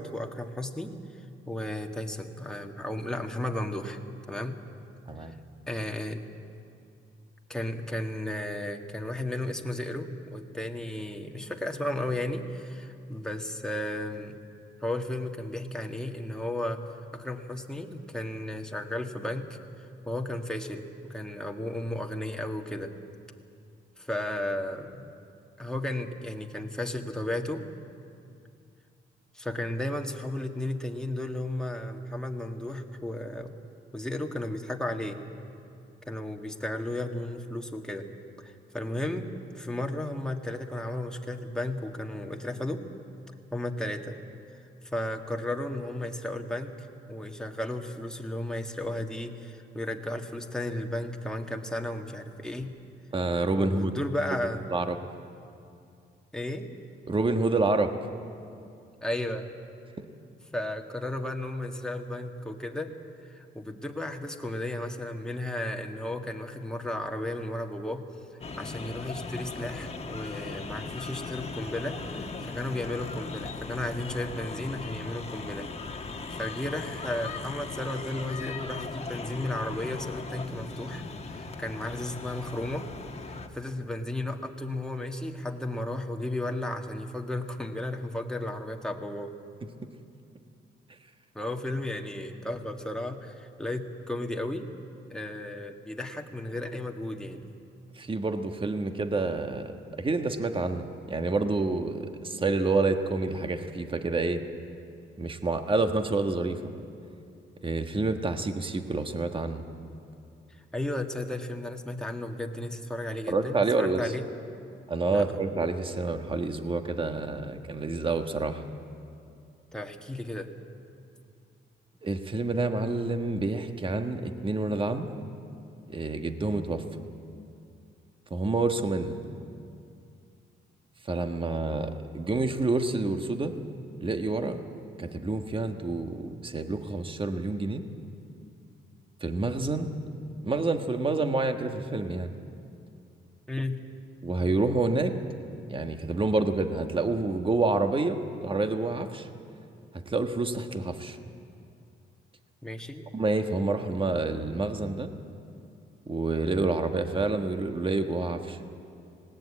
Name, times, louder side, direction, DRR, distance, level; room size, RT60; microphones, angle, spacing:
voice 1, 0.0-4.0 4.3-4.6 5.2-5.4 5.7-6.2 7.5-14.4 14.8-19.6 20.1-22.9 24.0-25.1 25.6-27.6 29.3-33.5 33.9-35.2 36.1-38.1 38.4-39.3 39.5-42.8 43.5-44.1 44.5-44.6 44.9-46.7 47.1-52.7 53.6-54.7 56.3-56.7 59.0-59.5 60.5-62.9 63.2-68.1 68.6-75.7 76.1-81.0 81.3-82.9 83.3-89.3 91.3-94.7 95.1-97.5 110.7-114.3 115.1-115.3 119.7-120.5 143.5-143.8 152.6-153.1, left 1 dB, 5° left, 3 dB, 1.8 m, -34 dB
voice 2, 53.1-54.0 54.7-55.0 57.1-57.9 60.0-60.1 97.9-104.4 105.2-106.7 107.6-109.6 113.3-114.0 114.9-118.6 122.0-125.1 125.9-126.8 128.3-129.2 131.1-133.5 134.0-134.6 135.0-137.8 139.2-139.9 140.4-142.3 144.2-145.2 145.7-149.3 150.0-151.2 153.1-155.1 156.1-158.6, right 3 dB, 25° right, 7 dB, 1.5 m, -28 dB
sound 1, 68.4-83.5, left 4 dB, 30° left, 1.5 m, -38 dB
19.5 x 18.0 x 8.7 m, 2.4 s
cardioid pair, 90°, 20 cm